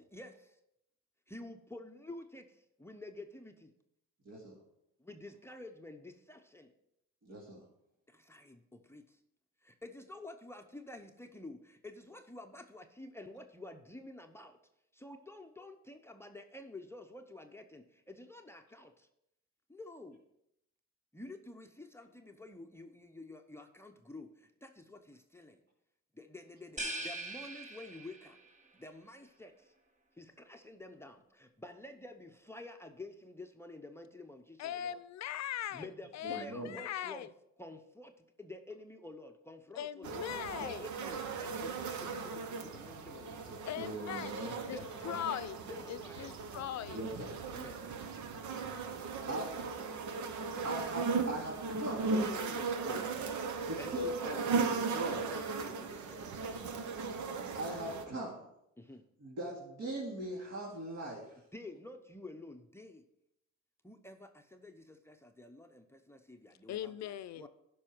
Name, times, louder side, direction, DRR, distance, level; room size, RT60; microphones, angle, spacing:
voice 1, 0.1-0.6 1.3-3.7 5.0-6.7 8.1-9.2 9.6-14.6 14.9-19.1 19.7-20.2 21.1-25.6 26.1-28.4 28.7-29.7 30.2-35.0 35.7-37.3 37.6-40.3 40.6-43.7 44.7-45.4 45.7-46.3 47.5-47.8 52.1-52.8 53.8-54.5 55.1-56.3 56.6-56.9 58.8-59.0 61.5-63.1 63.8-67.5, left 2 dB, 10° left, 4 dB, 0.7 m, -50 dB
voice 2, 7.2-7.7 36.2-36.8 43.8-44.6 46.9-47.4 48.8-49.8 50.6-52.2 52.8-53.0 53.6-54.6 54.9-55.2 57.3-58.4 59.2-61.4, right 1 dB, 55° right, -4 dB, 2.4 m, -40 dB
sound 1, 26.8-28.5, right 2 dB, 25° right, 1.2 m, -41 dB
voice 3, 34.6-35.9 36.1-37.3 39.7-40.9 43.7-44.8 45.0-45.5 45.9-47.0 66.7-67.5, left 11 dB, 60° left, 15 dB, 0.6 m, -40 dB
sound 2, 40.0-58.0, right 4 dB, 70° right, 1.0 m, -37 dB
12.0 x 5.4 x 4.5 m, 0.80 s
cardioid pair, 90°, 30 cm